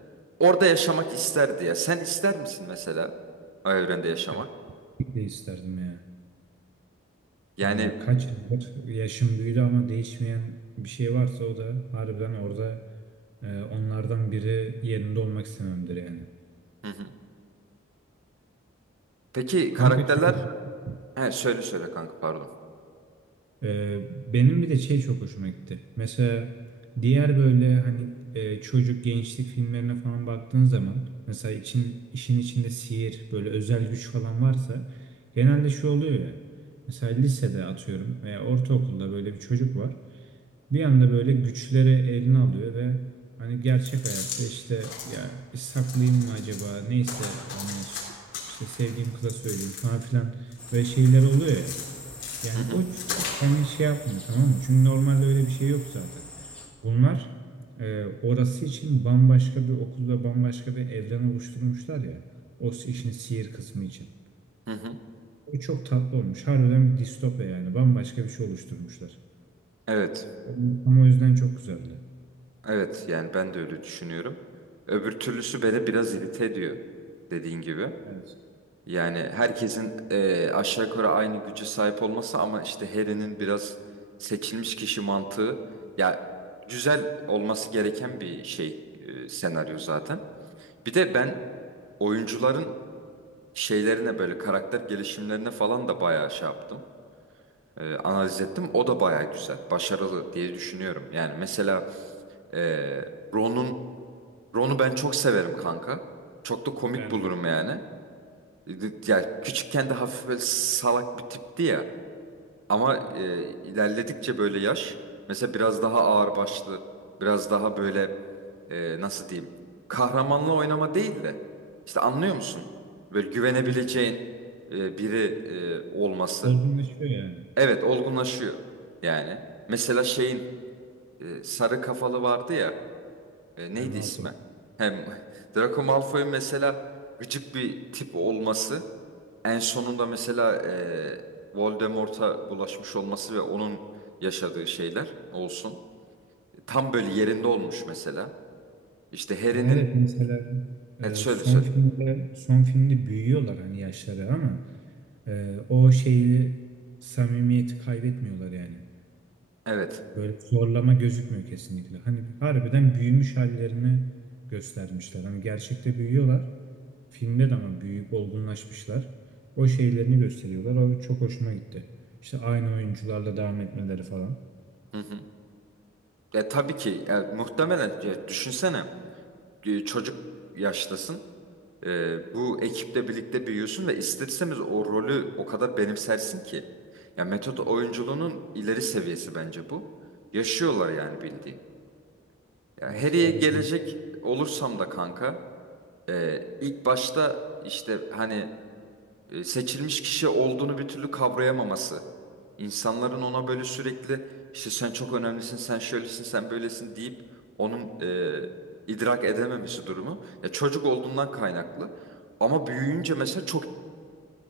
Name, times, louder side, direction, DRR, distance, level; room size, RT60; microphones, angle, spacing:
voice 1, 0.4-3.1 3.6-4.5 7.6-7.9 16.8-17.1 19.3-20.4 21.2-22.5 52.5-52.8 64.7-65.0 69.9-70.2 72.6-74.4 74.9-76.8 77.3-77.9 78.9-83.7 84.2-85.6 86.0-86.2 86.7-88.7 89.0-90.2 90.9-91.4 92.0-92.7 93.6-96.8 97.8-101.8 102.5-103.7 104.5-106.0 106.4-107.8 108.7-111.8 112.7-114.9 115.3-116.8 117.2-118.1 118.7-119.5 119.9-121.3 121.9-122.6 123.1-124.2 124.7-126.5 127.6-128.6 129.0-129.4 129.7-130.4 131.2-132.7 133.6-134.3 134.8-135.2 135.5-136.8 137.2-138.8 139.4-141.2 141.5-143.8 144.2-145.8 146.7-148.3 149.1-149.8 151.0-151.5 159.7-160.0 174.9-175.2 176.3-178.9 179.6-180.2 180.5-181.2 181.8-186.6 187.2-189.8 190.3-191.6 192.8-194.0 194.2-195.4 196.1-198.5 199.3-202.0 202.6-204.2 204.5-207.1 207.6-208.5 208.9-210.2 210.4-211.9 212.4-213.7, right 4 dB, 80° right, 11 dB, 0.8 m, -27 dB
voice 2, 5.1-6.0 7.6-12.8 13.4-16.3 19.8-20.4 20.9-21.0 23.6-26.5 27.0-36.4 36.9-40.3 40.7-43.1 43.4-48.1 48.5-51.8 52.4-56.1 56.8-57.3 57.8-62.2 62.6-64.1 65.5-69.2 70.5-72.0 78.1-78.2 107.0-107.3 123.5-123.8 126.4-127.4 133.7-134.3 149.5-150.7 151.0-154.6 155.3-156.6 157.0-158.8 160.1-164.1 164.5-166.5 167.1-169.1 169.6-171.9 172.2-174.4 192.9-193.6, right 5 dB, 60° right, 11 dB, 0.4 m, -25 dB
sound 1, 43.7-44.4 44.7-45.2 45.6-46.7 47.0-48.0 48.3-50.1 50.5-51.8 52.2-53.6, left 6 dB, 70° left, 3.9 m, -36 dB
sound 2, 50.6-56.7, left 2 dB, 5° left, 1.7 m, -43 dB
19.5 x 14.5 x 4.0 m, 2.3 s
head